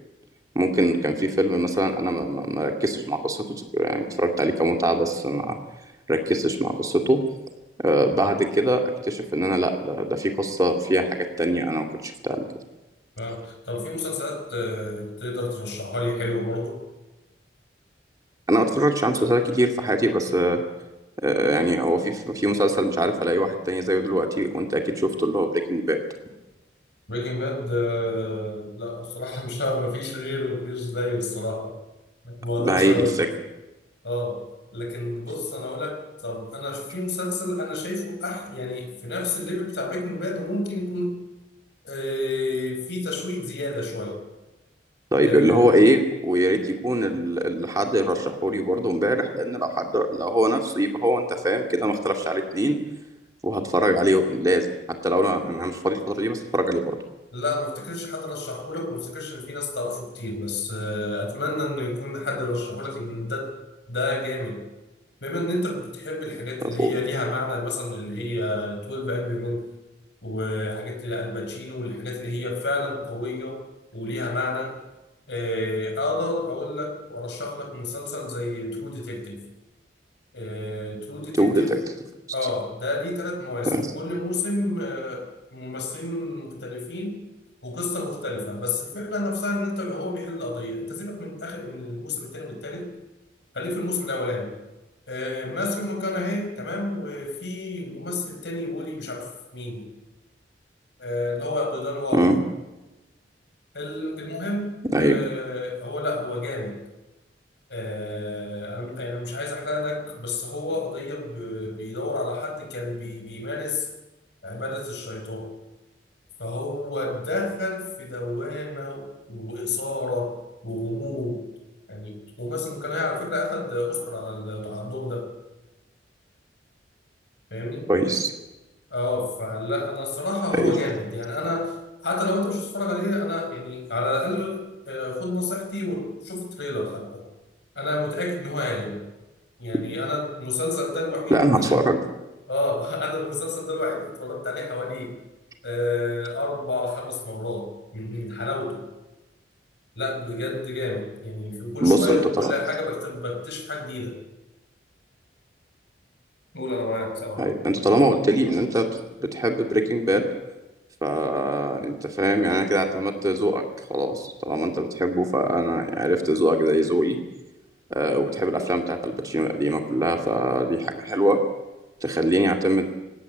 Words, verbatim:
ممكن كان في فيلم مثلا انا ما ركزتش مع قصته، يعني اتفرجت عليه كمتعه بس ما ركزتش مع قصته. آه بعد كده اكتشف ان انا لا، ده, ده في قصه فيها حاجات تانية انا ما كنتش شفتها قبل كده. آه. طب في مسلسلات آه، تقدر ترشحها لي حلو برضه؟ انا ما اتفرجتش على مسلسلات كتير في حياتي، بس آه آه، يعني هو في في مسلسل مش عارف الاقي واحد تاني زيه دلوقتي، وانت اكيد شفته، اللي هو بريكنج باد. بريكنج باد؟ لا الصراحة مش عارف، مفيش غيره، مفيش زيه الصراحة. ما ده اقدرش هي اقول. الفكره. اه لكن بص انا اقول لك، طب انا في مسلسل انا شايفه أح يعني في نفس الليفل بتاع بريكنج باد، وممكن يكون آه في تشويق زيادة شوية. طيب اللي هو آه ايه، ويا ريت يكون ال- اللي حد يرشحه لي برضه امبارح، لان لو حد لو هو نفسه يبقى هو انت فاهم كده، ما اختلفش عليه اتنين، وهتفرج عليه لازم، حتى لو انا انا مش فاضي الفتره دي، بس هتفرج عليه برضه. لا ما افتكرش حد رشحه لك، وما افتكرش ان في ناس تعرفه كتير، بس آه اتمنى انه يكون حد رشحه لك، لان ده ده جامد. بما ان انت بتحب الحاجات اللي هي ليها معنى، مثلا اللي هي اتناشر انجري مان، وحاجات اللي الباتشينو، والحاجات اللي هي فعلا قوية وليها معنى، آه، اقدر اقول لك وارشح لك مسلسل زي ترو ديتكتيف. ترو تو ديتكتيف. ديتكتيف. اه ده ليه ثلاث مواسم، كل موسم آه، ممثلين مختلفين وقصة مختلفة، بس الفكرة نفسها ان انت هو بيحل قضية. انت سيبك من اخر من الموسم الثاني والثالث، خليك في الموسم الاولاني. آه، ماثيو ماكونهي تمام، وفي الممثل التاني وولي مش عارف مين، آه، اللي هو بدان واقع. ال- المهم ايوه. آه، هو لا هو جامد. آه، انا يعني مش عايز احرق لك، بس هو قضيه ب- بيدور على حد كان بي- بيمارس عباده الشيطان، فهو دخل في دوامه واثاره وغموض. يعني ومثلا كان على فكره اخد اوسكار على ال- على الدور ده، فاهمني؟ كويس. اه فلا انا الصراحه هو ايوه. جامد يعني. انا حتى لو انت مش هتتفرج عليه، انا يعني على الاقل آه، خد نصيحتي وشوف التريلر حتى، انا متاكد ان هو هيعجبك. يعني انا المسلسل ده لا الوحيد انا اللي هتفرج. اه انا المسلسل ده الوحيد اللي اتفرجت عليه حوالي آه، اربع خمس مرات من من حلاوته. لا بجد جامد يعني، في كل بص انت شويه كل طالما حاجه بكت- بكتشف حاجه جديده. قول انا معاك سامع. أيوة. انت طالما قلت لي ان انت بتحب بريكنج باد، فانت فاهم يعني، انا كده اعتمدت ذوقك خلاص، طالما انت بتحبه فانا عرفت ذوقك زي ذوقي. آه، وبتحب الافلام بتاعت الباتشينو القديمه كلها، فدي حاجه حلوه تخليني اعتمد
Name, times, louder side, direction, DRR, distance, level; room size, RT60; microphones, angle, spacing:
voice 1, 0.6-3.5 3.7-5.6 6.1-7.2 7.8-12.4 18.5-20.6 21.2-26.0 32.6-33.1 45.1-52.8 53.4-54.7 55.0-57.0 66.6-66.9 81.4-81.8 83.7-83.9 102.1-102.4 104.9-105.2 127.9-128.3 130.5-130.8 141.3-142.0 151.8-152.5 157.4-158.9 159.2-160.3 161.0-163.6 163.9-167.2 167.9-171.4 172.0-172.9, right 1 dB, 20° right, 4 dB, 2.2 m, -22 dB
voice 2, 13.2-16.8 27.1-31.7 32.2-33.3 34.0-34.4 34.7-41.2 41.8-44.2 45.2-45.7 57.3-63.5 63.9-64.6 65.2-69.6 70.2-73.6 73.9-74.8 75.3-79.4 80.3-81.8 82.3-87.2 87.6-92.9 93.5-94.5 95.1-99.9 101.0-102.3 103.7-106.7 107.7-113.9 114.4-115.5 116.4-120.4 120.6-121.5 121.9-125.3 127.5-127.9 128.9-131.7 132.0-137.3 137.8-139.0 139.6-141.8 142.5-145.1 145.6-148.8 150.0-154.2 156.5-157.4, left 2 dB, 80° left, 4 dB, 4.8 m, -29 dB
19.0 x 17.5 x 8.5 m, 1.1 s
head